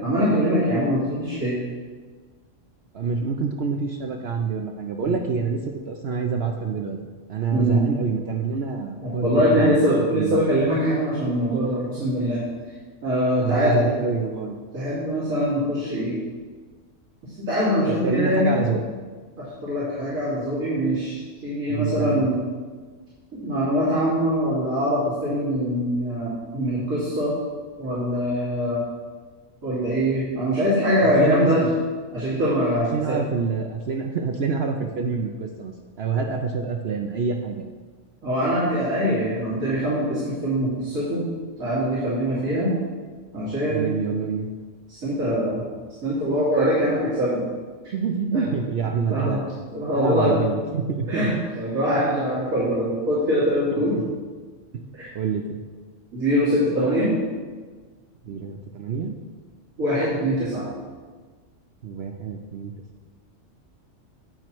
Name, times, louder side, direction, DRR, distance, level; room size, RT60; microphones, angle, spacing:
voice 1, 0.0-1.6 7.5-7.8 9.0-12.4 13.0-13.8 14.7-16.2 17.4-18.6 19.4-22.4 23.3-27.3 27.8-28.8 29.6-31.6 32.1-33.2 38.2-41.2 41.6-42.7 43.3-43.9 44.9-45.6 46.0-47.4 48.3-48.4 49.1-49.4 49.7-50.3 51.1-54.0 54.9-55.1 56.1-57.1 59.8-60.6, equal, 90° right, -10 dB, 3.0 m, -23 dB
voice 2, 2.9-5.6 5.9-7.0 7.3-10.6 12.0-12.1 13.4-14.6 18.0-18.8 21.7-22.3 31.2-31.7 32.8-37.7 43.7-44.5 47.9-49.4 49.9-51.3 53.9-54.0 55.1-55.6 58.2-59.2 61.8-62.7, right 5 dB, 60° right, 2 dB, 0.8 m, -27 dB
17.0 x 6.1 x 3.1 m, 1.4 s
omnidirectional pair, 1.4 m